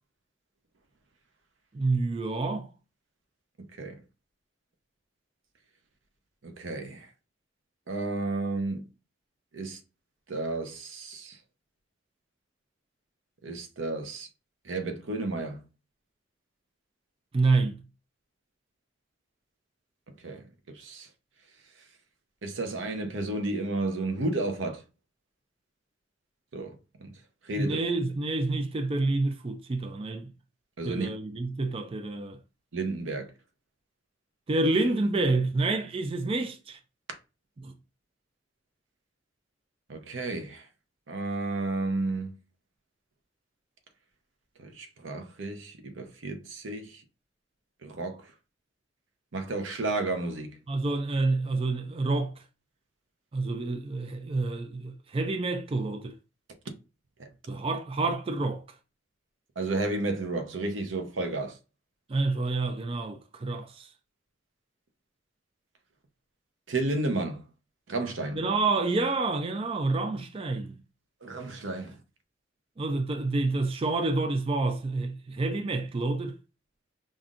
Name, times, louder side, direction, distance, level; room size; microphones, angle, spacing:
voice 1, 1.7-2.7 17.3-17.8 27.6-30.3 30.8-32.4 34.5-36.8 37.6-37.7 50.7-52.3 53.3-56.1 57.5-58.6 62.1-63.9 68.4-70.7 72.8-76.4, right 3 dB, 30° right, 0.3 m, -28 dB
voice 2, 3.6-4.0 6.4-7.1 7.9-8.9 9.5-9.8 10.3-11.4 13.4-14.3 14.6-15.6 20.2-21.1 22.4-24.8 26.5-26.7 27.0-27.1 27.4-27.9 30.8-31.1 32.7-33.3 39.9-40.7 41.1-42.3 44.6-47.0 47.8-48.3 49.3-50.6 57.2-57.3 59.6-61.6 66.7-67.4 67.9-68.4 71.2-72.0, right 2 dB, 85° right, 0.8 m, -32 dB
5.5 x 2.5 x 2.5 m
head